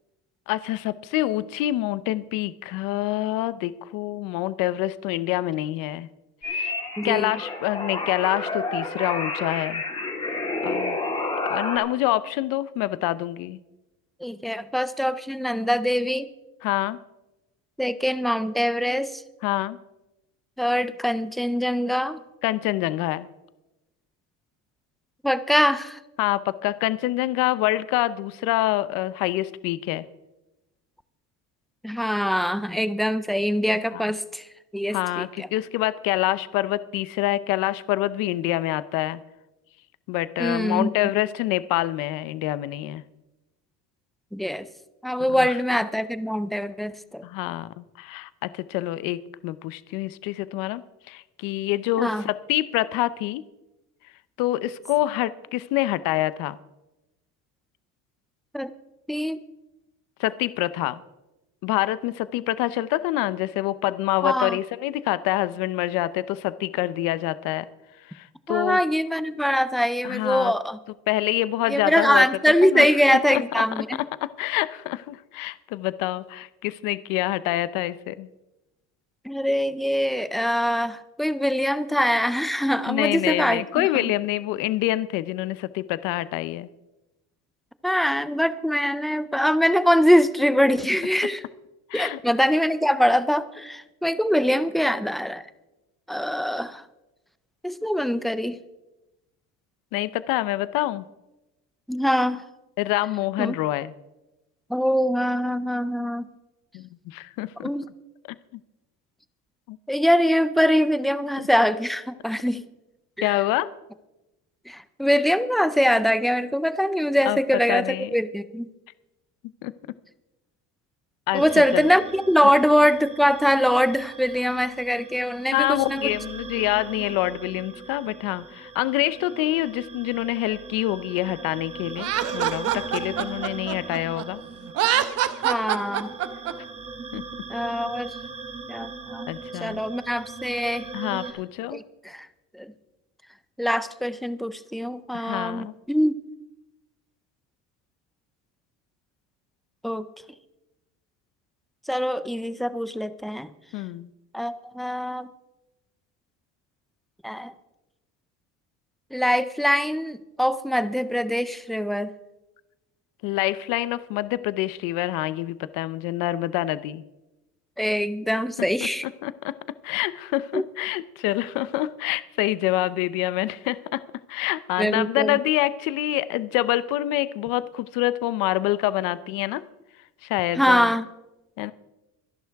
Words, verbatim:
अच्छा, सबसे ऊंची माउंटेन पीक, हाँ देखो, माउंट एवरेस्ट तो इंडिया में नहीं है। जी। कैलाश अ, नहीं, कैलाश तो तीसरा ऊंचा है। अ, अ, ना, मुझे ऑप्शन दो, मैं बता दूंगी। ठीक है, फर्स्ट ऑप्शन नंदा देवी, हाँ। सेकंड माउंट एवरेस्ट, हाँ। थर्ड कंचनजंगा। कंचनजंगा है। पक्का? हाँ पक्का, कंचनजंगा वर्ल्ड का दूसरा हाईएस्ट पीक है। हाँ एकदम सही, इंडिया का हाँ। फर्स्ट हाईएस्ट हाँ, पीक है। क्योंकि उसके बाद कैलाश पर्वत तीसरा है। कैलाश पर्वत भी इंडिया में आता है, but mount hmm. Everest Nepal में है, इंडिया में नहीं है। यस। हाँ वो वर्ल्ड हाँ। में आता है फिर माउंट एवरेस्ट तो। हाँ। अच्छा चलो, एक मैं पूछती हूँ हिस्ट्री से तुम्हारा, कि ये जो हाँ। सती प्रथा थी, तो इसको हट किसने हटाया था? सती। सती प्रथा, भारत में सती प्रथा चलता था ना, जैसे वो पद्मावत और ये हाँ सब नहीं दिखाता है, हस्बैंड मर जाते तो सती कर दिया जाता है। तो हाँ, ये मैंने पढ़ा था, ये मेरे को। हाँ, तो पहले ये बहुत ये मेरा ज्यादा हुआ करता आंसर था भी ना। सही गया था एग्जाम में। तो बताओ, किसने किया, हटाया था इसे? अरे ये आ, कोई विलियम था यार। नहीं मुझे सिर्फ नहीं नहीं, कोई आगे। विलियम नहीं, वो इंडियन थे जिन्होंने सती प्रथा हटाई है। हाँ बट मैंने अब मैंने कौन सी हिस्ट्री पढ़ी है फिर? पता नहीं मैंने क्या पढ़ा था। मेरे को विलियम के याद आ रहा है। अ, किसने बंद करी? नहीं पता, मैं बताऊं? हाँ। राम मोहन रॉय। ओ हाँ हाँ हाँ हाँ। यार ये पर ही विलियम कहाँ से आ गया पता नहीं। क्या हुआ? विलियम कहाँ से याद आ गया मेरे को, पता नहीं, मुझे ऐसे अब क्यों लग पता रहा था कि नहीं। विलियम। वो अच्छा चलते ना, चलो। लॉर्ड वॉर्ड का था, लॉर्ड विलियम ऐसे करके, उनने भी हाँ कुछ ना होंगे, कुछ। मुझे याद नहीं है लॉर्ड विलियम्स का, बट हाँ, अंग्रेज तो थे ही जिस जिन्होंने हेल्प की होगी ये हटाने के लिए, नो डाउट, अकेले तो उन्होंने नहीं हटाया होगा। हाँ। और क्या था? अच्छा। चलो मैं आपसे हाँ पूछो। एक लास्ट क्वेश्चन पूछती हूँ। हाँ। ओके, चलो इजी सा पूछ लेते हैं। हम्म। Lifeline of Madhya Pradesh river. Lifeline of Madhya Pradesh river, हाँ ये भी पता है मुझे, नर्मदा नदी। एकदम सही। चलो, सही जवाब दे दिया मैंने। हाँ, नर्मदा बिल्कुल। नदी एक्चुअली जबलपुर में एक बहुत खूबसूरत वो मार्बल का बनाती है ना, शायद, हाँ है ना?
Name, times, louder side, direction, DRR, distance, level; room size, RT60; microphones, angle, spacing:
voice 1, 0.5-6.1 6.5-6.7 7.0-9.8 10.6-11.0 11.5-13.6 16.6-17.0 19.4-19.8 22.4-23.3 26.2-30.0 33.9-34.1 34.9-39.2 40.1-43.0 47.2-53.4 54.4-56.6 60.2-61.0 61.6-67.7 68.1-68.8 70.0-70.5 71.1-72.2 72.6-73.6 74.2-78.3 82.9-86.7 91.9-92.2 99.9-101.0 102.8-103.9 106.7-107.7 109.7-109.8 111.4-111.5 113.2-113.7 117.3-117.4 117.7-118.1 119.6-119.7 121.3-121.4 121.7-121.9 125.5-134.4 137.1-137.2 139.3-139.8 140.9-141.8 145.1-145.7 153.7-154.1 163.2-167.0 169.2-169.5 169.8-174.0 174.3-179.6 180.2-180.9 181.6-181.7, left 16 dB, 70° left, 16 dB, 0.7 m, -26 dB
sound 1, 6.4-11.8, left 3 dB, 15° left, 3.4 m, -29 dB
voice 2, 7.0-7.3 14.2-16.3 17.8-19.2 20.6-22.2 25.2-26.0 31.8-34.5 34.7-35.3 40.4-40.9 44.3-44.7 45.0-47.2 52.0-52.2 58.5-58.7 59.1-59.4 64.2-64.6 68.5-70.8 71.7-74.0 79.2-84.1 87.8-91.4 91.9-95.5 96.1-96.8 97.6-98.6 101.9-102.4 103.4-103.6 104.7-106.3 107.6-107.9 109.9-112.6 113.2-113.4 114.7-118.7 121.3-126.1 135.4-136.1 137.5-138.1 138.7-139.3 139.6-140.9 141.7-142.3 142.5-142.7 143.6-146.2 149.8-150.1 151.9-153.5 154.3-155.3 157.2-157.5 159.1-162.1 167.8-169.0 170.5-170.6 174.8-175.4 180.6-181.1, equal, ahead, 13 dB, 0.4 m, -23 dB
sound 2, 121.3-141.3, right 4 dB, 20° right, 1.3 m, -39 dB
Laughter, 132.0-134.2 134.7-136.5, right 11 dB, 45° right, 0.9 m, -24 dB
24.0 x 11.0 x 3.5 m, 1.0 s
cardioid pair, 150°, 35 cm